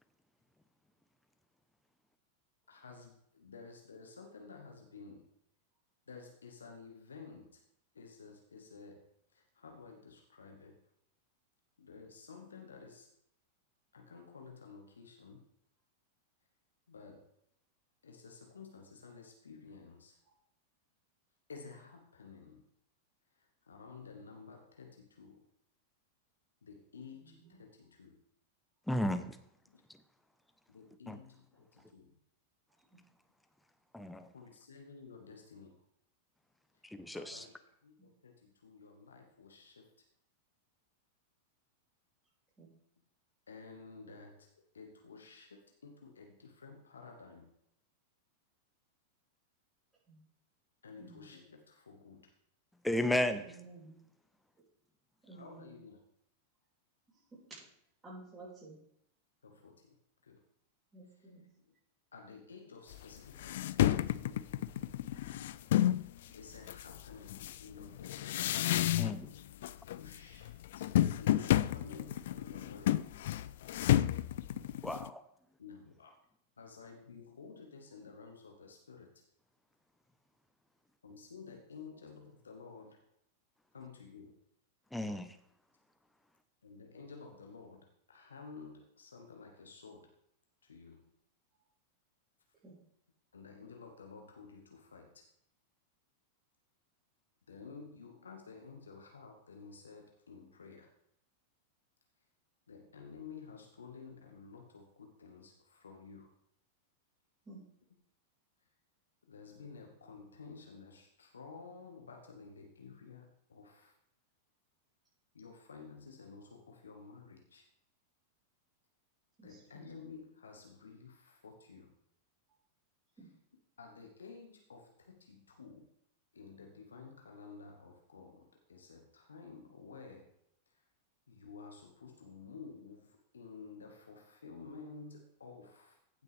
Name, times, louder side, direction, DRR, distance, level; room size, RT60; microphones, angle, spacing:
voice 1, 2.7-5.2 6.1-7.6 7.9-9.0 9.3-10.8 11.8-13.1 13.9-15.4 16.9-17.2 18.0-20.2 21.5-22.6 23.3-25.4 26.6-28.2 29.7-29.8 30.7-32.1 34.3-35.8 37.1-39.9 43.5-44.5 44.7-47.5 50.8-52.2 55.3-56.0 59.4-60.0 60.2-60.4 61.1-61.3 62.1-64.4 66.3-68.5 69.9-70.8 71.2-73.0 75.6-76.1 76.6-79.1 81.0-83.1 83.7-84.3 86.6-90.1 90.6-91.0 93.3-95.2 97.5-100.9 102.7-106.3 109.3-113.9 115.3-117.6 119.4-121.9 123.2-123.3 123.8-125.9 126.3-130.2 130.7-130.8 131.3-136.0, left 5 dB, 75° left, 3 dB, 1.2 m, -52 dB
voice 2, 27.2-27.6 32.9-33.0 38.0-38.1 42.6-42.7 50.1-50.2 51.0-51.3 53.5-54.0 55.2-55.8 57.3-57.4 58.0-58.8 60.9-61.4 74.5-74.6 92.6-92.8 107.5-107.6 119.4-119.9 123.2-123.3, right 3 dB, 20° right, -8 dB, 4.5 m, -53 dB
voice 3, 28.9-29.4 31.1-31.2 33.9-34.3 36.8-37.5 52.8-53.6 69.0-69.3 74.8-75.2 84.9-85.4, left 1 dB, 5° left, 9 dB, 0.9 m, -34 dB
sound 1, 62.9-63.0 63.4-66.1 66.7-69.4 69.6-70.1 70.4-75.1, left 13 dB, 55° left, 0.3 m, -31 dB
15.5 x 5.9 x 3.5 m, 0.74 s
figure-of-eight pair, 90°, 0 cm